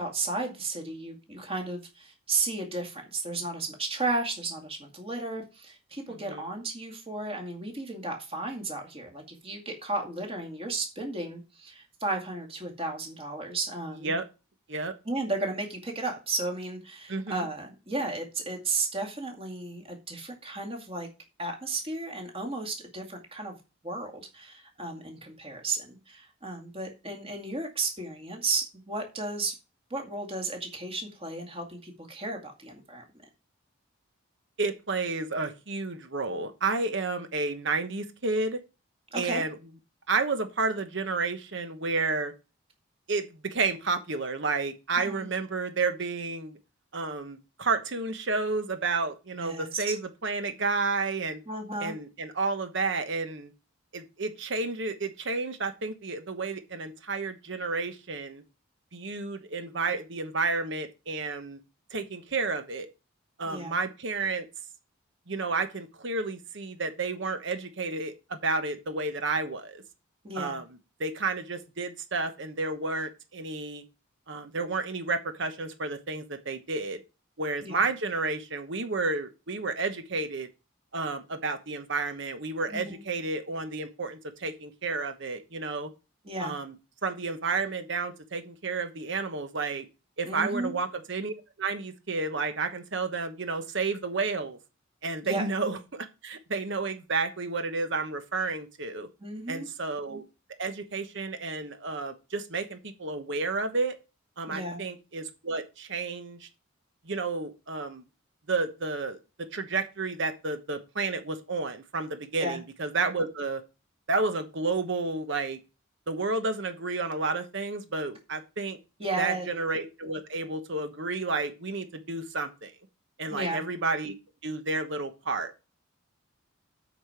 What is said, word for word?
outside the city, you, you kind of see a difference. There's not as much trash. There's not as much litter. People get mm-hmm. on to you for it. I mean, we've even got fines out here. Like, if you get caught littering, you're spending five hundred dollars to one thousand dollars. Um, yep, yep. And they're going to make you pick it up. So, I mean, mm-hmm. uh, yeah, it's it's definitely a different kind of, like, atmosphere and almost a different kind of world um, in comparison. Um, but in, in your experience, what does what role does education play in helping people care about the environment? It plays a huge role. I am a nineties kid, okay. and I was a part of the generation where it became popular. Like, mm-hmm. I remember there being um, cartoon shows about, you know, yes. the Save the Planet guy and uh-huh. and and all of that, and it it changed. It changed. I think the the way an entire generation viewed envi- the environment and taking care of it. Um, yeah. My parents, you know, I can clearly see that they weren't educated about it the way that I was. Yeah. Um, they kind of just did stuff, and there weren't any, um, there weren't any repercussions for the things that they did. Whereas yeah. my generation, we were, we were educated um, about the environment. We were mm-hmm. educated on the importance of taking care of it. You know, yeah. um, from the environment down to taking care of the animals, like. If mm-hmm. I were to walk up to any nineties kid, like, I can tell them, you know, save the whales, and they yeah. know, they know exactly what it is I'm referring to. Mm-hmm. And so the education and uh, just making people aware of it, um, yeah. I think is what changed, you know, um, the the the trajectory that the the planet was on from the beginning, yeah. because that was a that was a global, like, the world doesn't agree on a lot of things, but I think yeah. that generation was able to agree, like, we need to do something, and like yeah. everybody do their little part.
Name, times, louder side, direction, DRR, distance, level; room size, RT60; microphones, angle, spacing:
voice 1, 0.0-14.1 15.1-21.1 21.4-23.6 23.8-29.5 29.9-33.0 39.1-39.4 45.0-45.3 49.3-49.9 51.5-51.9 63.4-63.7 70.2-70.6 77.6-77.8 82.7-83.0 86.2-86.6 90.2-90.7 95.2-95.4 99.2-99.7 104.5-104.8 112.4-112.6 119.0-119.5 123.3-123.6, right 3 dB, 25° right, 2 dB, 2.2 m, -34 dB
voice 2, 6.1-6.5 14.0-14.2 14.7-14.9 17.1-17.4 34.6-38.6 39.1-39.6 40.1-42.3 43.1-46.6 46.9-51.4 51.8-53.5 53.9-58.4 58.9-61.6 61.9-62.9 63.4-64.5 65.3-69.8 70.3-70.6 71.0-73.8 74.3-77.0 77.4-80.5 80.9-85.9 86.4-86.7 87.0-89.9 90.2-94.6 95.0-95.8 96.2-99.1 99.5-100.2 100.6-103.9 104.4-106.5 107.0-108.0 108.5-109.2 109.5-113.6 114.1-115.6 116.1-118.8 119.2-122.7 123.2-124.1 124.4-125.5, right 3 dB, 60° right, 8 dB, 1.1 m, -31 dB
8.7 x 5.0 x 5.8 m, 0.29 s
head